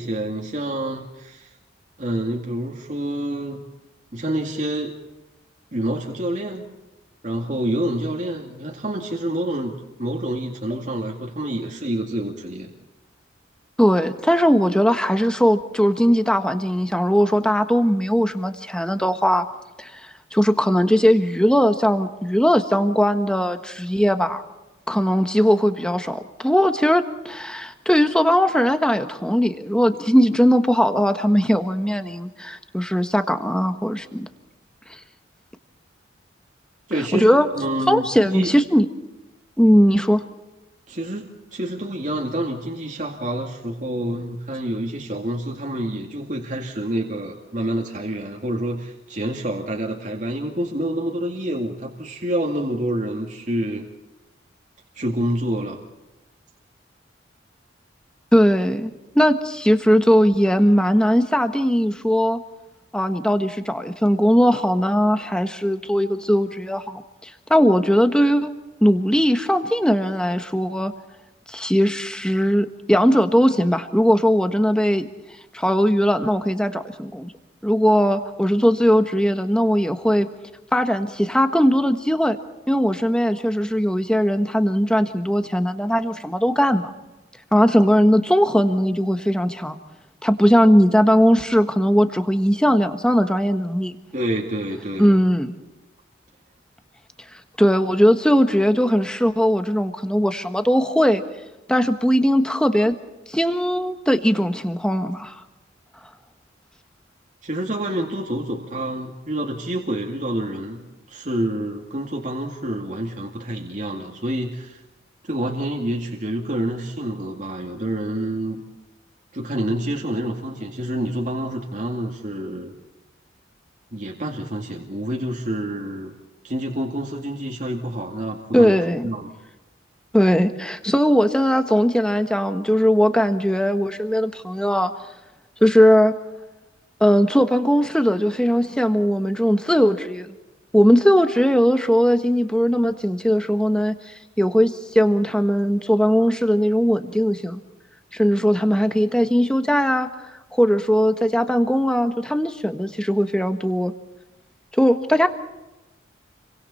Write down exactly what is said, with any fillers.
些，你像，嗯，你比如说，你像那些羽毛球教练，然后游泳教练，你看他们其实某种某种意义程度上来说，他们也是一个自由职业。对，但是我觉得还是受就是经济大环境影响。如果说大家都没有什么钱了的话，就是可能这些娱乐项娱乐相关的职业吧，可能机会会比较少。不过其实对于坐办公室人来讲也同理，如果经济真的不好的话，他们也会面临就是下岗啊或者什么的。对，其实，我觉得风嗯，险其实你，嗯，你说。其实其实都一样。你当你经济下滑的时候，你看有一些小公司，他们也就会开始那个慢慢的裁员，或者说减少大家的排班，因为公司没有那么多的业务，它不需要那么多人去去工作了。对，那其实就也蛮难下定义说，啊，你到底是找一份工作好呢，还是做一个自由职业好？但我觉得对于努力上进的人来说，其实两者都行吧。如果说我真的被炒鱿鱼了，那我可以再找一份工作。如果我是做自由职业的，那我也会发展其他更多的机会，因为我身边也确实是有一些人，他能赚挺多钱的，但他就什么都干嘛。然后整个人的综合能力就会非常强。它不像你在办公室，可能我只会一项两项的专业能力。对对对。嗯，对，我觉得自由职业就很适合我这种可能我什么都会，但是不一定特别精的一种情况吧。其实，在外面多走走，他遇到的机会、遇到的人是跟坐办公室完全不太一样的，所以这个完全也取决于个人的性格吧。有的人就看你能接受哪种风险。其实你坐办公室同样的是也伴随风险，无非就是经济公公司经济效益不好，那普通人吃不对，了。对，所以我现在总体来讲，就是我感觉我身边的朋友啊，就是，嗯，坐办公室的就非常羡慕我们这种自由职业的。我们自由职业有的时候在经济不是那么景气的时候呢，也会羡慕他们坐办公室的那种稳定性，甚至说他们还可以带薪休假呀，或者说在家办公啊，就他们的选择其实会非常多。就大家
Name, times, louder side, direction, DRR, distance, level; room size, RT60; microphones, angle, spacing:
voice 1, 0.0-1.5 2.0-3.6 4.1-5.0 5.7-6.7 7.2-12.7 36.9-38.5 40.9-53.9 55.0-55.8 94.1-95.2 107.4-114.8 115.2-118.6 119.3-122.7 123.9-126.1 126.4-128.8 129.0-129.3, right 1 dB, 40° right, 0 dB, 2.2 m, -27 dB
voice 2, 13.8-19.4 19.8-24.4 24.9-34.3 37.1-37.5 37.9-38.9 39.6-40.2 58.3-62.4 62.9-68.6 68.8-70.9 71.5-75.1 75.5-77.3 77.6-80.3 80.7-82.4 82.7-86.9 87.5-89.8 90.2-93.9 95.0-95.5 97.6-101.2 101.7-102.9 103.3-105.3 128.5-129.1 130.1-134.9 135.6-136.2 137.0-140.3 140.7-147.6 148.1-150.1 150.5-153.9 154.7-155.3, equal, 5° left, 7 dB, 1.3 m, -19 dB
29.5 x 24.0 x 4.3 m, 1.0 s
head